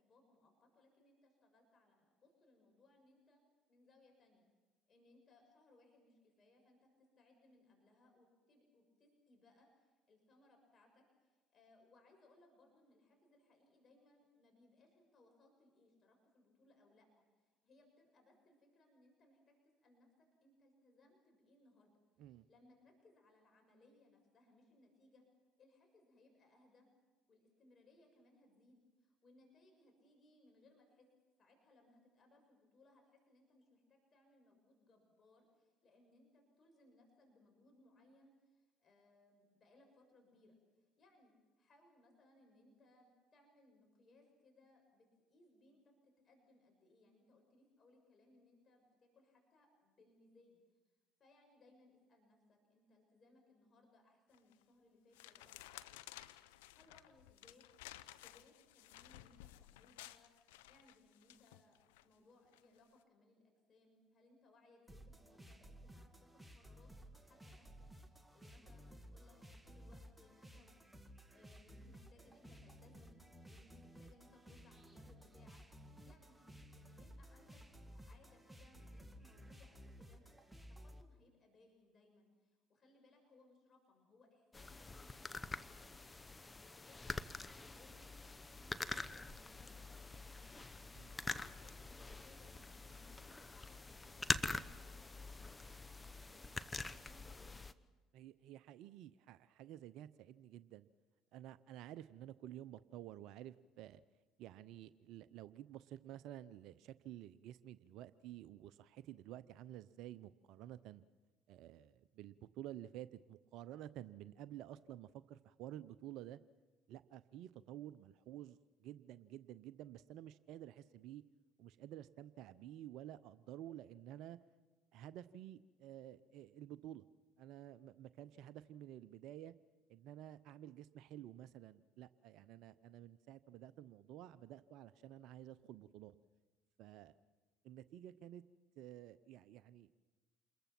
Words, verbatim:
إحباط مؤقت، ولكن أنت اشتغلت على نفسك. بُص للموضوع إن أنت من زاوية تانية، إن أنت شهر واحد مش كفاية، فأنت بتستعد من قبلها وبتب وبتسقي بقى الثمرة بتاعتك. آآ وعايزة أقول لك برضه إن الحافز الحقيقي دايمًا ما بيبقاش أنت وصلت لإيه، اشتركت في البطولة أو لأ، هي بتبقى بس الفكرة إن أنت محتاج تسأل نفسك أنت التزمت بإيه النهارده. إمم. لمّا تركّز على العملية نفسها مش النتيجة، الحافز هيبقى أهدى والاستمرارية كمان هتزيد، والنتايج هتيجي من غير ما تحس. ساعتها لمّا هتتقبل في البطولة هتحس إن أنت مش محتاج تعمل مجهود جبار، لإن أنت بتلزم نفسك بمجهود معيّن آمم بقى لك فترة كبيرة. يعني حاول مثلًا إن أنت تعمل مقياس كده بتقيس بيه أنت بتتقدم قد إيه. يعني أنت قُلت لي في أول الكلام إن أنت بتاكل حتى بالميزان، فيعني دايمًا اسأل نفسك أنت التزامك النهارده أحسن من الشهر اللي فات والّا لأ؟ هل وعي الذات بداية التمارين اللي أنت بتعملها، يعني بما إن أنت موضوع ليه علاقة بكمال الأجسام، هل أنت وعيك زاد النهارده بقيت بتعرف تاخد قرارات حاسمة، والّا مثلًا بتقول لك طول الوقت خطط آآ مش محتاج إن أنت تلتزم، مش محتاج إن أنت ترد على المدرب بتاعك. يعني يبقى عندك عادة كده ما كانتش موجودة قبل كده، التقدم هيبقى باين دايمًا. وخلّي بالك هو مش رقم، هو إحساس هي هي حقيقي ح حاجة زي دي هتساعدني جدًا. أنا أنا عارف إن أنا كل يوم باتطوّر، وعارف آه، يعني ل لو جيت بصّيت مثلًا لشكل جسمي دلوقتي وصحّتي دلوقتي عاملة إزاي مقارنةً آآ بالبطولة اللي فاتت، مقارنةً من قبل أصلًا ما أفكّر في حوار البطولة ده، لأ في تطوّر ملحوظ جدًا، جدًا، جدًا، بس أنا مش قادر أحس بيه ومش قادر أستمتع بيه ولا أقدّره، لإن أنا هدفي آآ آآ البطولة. أنا ما ما كانش هدفي من البداية إن أنا أعمل جسم حلو مثلًا، لأ، يعني أنا أنا من ساعة ما بدأت الموضوع بدأته علشان أنا عايز أدخل بطولات، فالنتيجة كانت آه، يع يعني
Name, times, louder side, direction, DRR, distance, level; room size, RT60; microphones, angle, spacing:
voice 1, 0.0-3.4 3.7-4.5 4.9-17.1 17.4-20.1 20.4-25.2 25.6-26.9 27.3-31.1 31.4-50.6 51.2-55.8 56.7-63.4 63.7-69.4 69.6-80.2 80.8-85.7 86.2-87.0 87.5-88.1 88.6-97.6 120.9-121.0 128.1-128.4, left 2 dB, 40° left, 3 dB, 7.0 m, -69 dB
sound 1, 54.3-54.6 55.1-62.0 62.5-62.8, left 15 dB, 80° left, 0.7 m, -56 dB
sound 2, 64.9-81.0, equal, ahead, 2.1 m, -57 dB
sound 3, 84.5-97.7, left 3 dB, 20° left, 1.1 m, -45 dB
voice 2, 98.1-100.9 101.3-104.0 104.4-111.0 111.5-116.4 116.9-121.2 121.6-124.4 124.9-127.0 127.4-129.5 129.9-136.2 136.8-137.1 137.6-138.4 138.8-140.1, right 12 dB, 65° right, 16 dB, 0.7 m, -52 dB
28.0 x 22.0 x 6.0 m, 1.3 s
hypercardioid pair, 60°, 0 cm